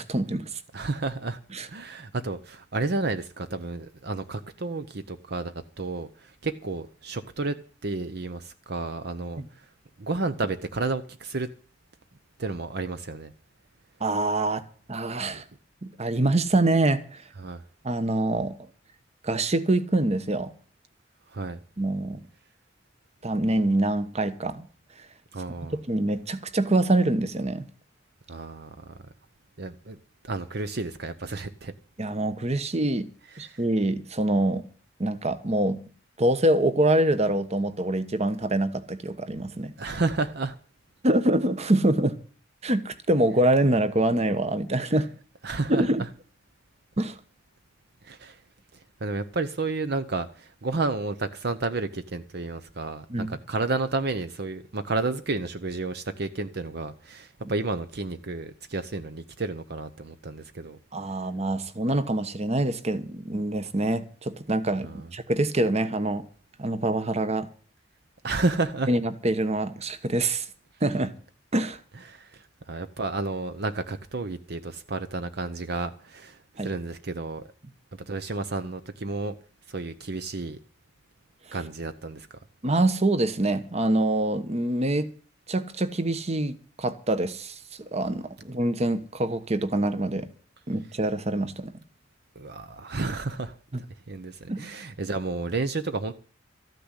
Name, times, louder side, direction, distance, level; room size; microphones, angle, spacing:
voice 1, 0.0-0.6 1.5-1.7 14.0-14.6 14.9-15.4 15.8-17.2 17.8-18.6 19.2-20.5 21.8-22.2 23.2-24.7 25.9-27.7 32.0-33.1 33.4-34.6 35.0-35.8 36.2-39.7 41.0-42.2 42.6-45.1 45.7-46.0 47.0-47.2 53.1-53.4 60.9-66.2 66.6-67.5 68.9-70.4 70.8-71.1 71.5-71.8 76.6-76.7 82.6-85.1 85.5-90.3 90.7-91.7 93.7-93.8 94.5-94.6, right 1 dB, 35° right, 1.1 m, -25 dB
voice 2, 0.7-1.4 1.7-7.6 7.8-9.6 10.0-11.5 12.4-13.3 17.4-17.6 21.3-21.6 25.3-25.8 28.3-28.7 29.6-30.0 30.2-31.7 33.3-33.6 39.8-40.5 45.4-45.8 48.0-48.4 49.0-60.8 64.8-65.1 68.2-68.9 72.1-77.4 78.1-79.3 79.7-80.6 81.5-82.3 92.4-93.5 94.1-96.1, right 3 dB, 60° right, 0.8 m, -31 dB
14.0 x 6.7 x 9.9 m
head